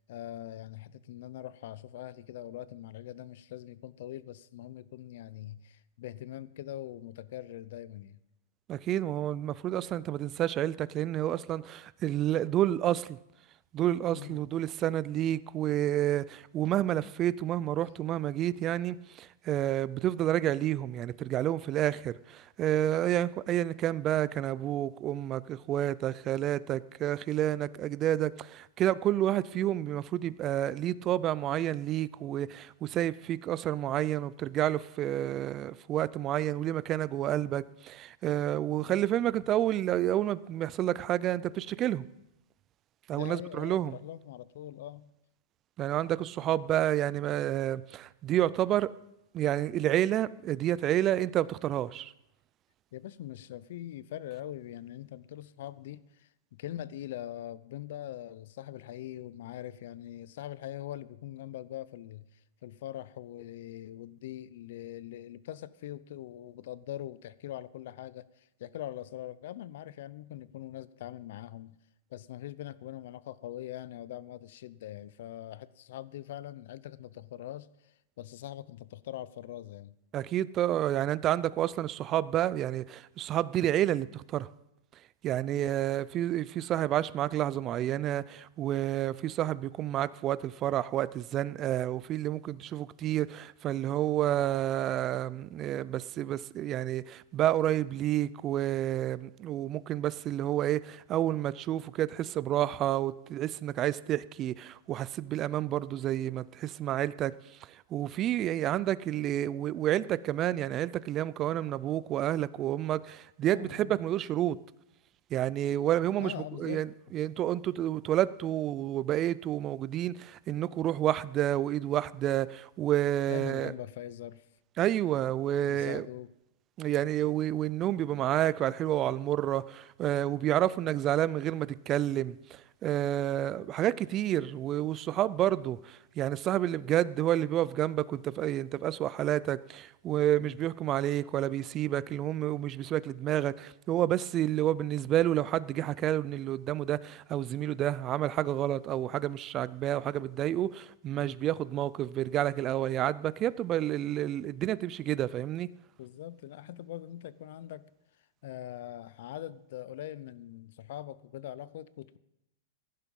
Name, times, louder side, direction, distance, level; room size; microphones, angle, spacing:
voice 1, 0.1-8.2 14.1-14.4 38.7-39.0 39.3-39.5 43.1-45.1 52.9-71.8 72.1-79.9 85.5-85.7 113.5-114.0 116.2-116.9 123.3-124.4 125.7-126.3 140.4-140.6 151.2-151.3 156.0-157.9 158.4-162.2, left 13 dB, 65° left, 0.6 m, -42 dB
voice 2, 8.7-13.2 13.7-42.1 43.1-44.0 45.8-48.9 49.3-52.1 80.1-84.5 85.2-107.3 107.9-114.6 115.3-116.3 116.6-123.7 124.8-126.1 126.8-155.7, right 12 dB, 30° right, 0.4 m, -29 dB
15.5 x 11.0 x 5.4 m
hypercardioid pair, 145°, 0 cm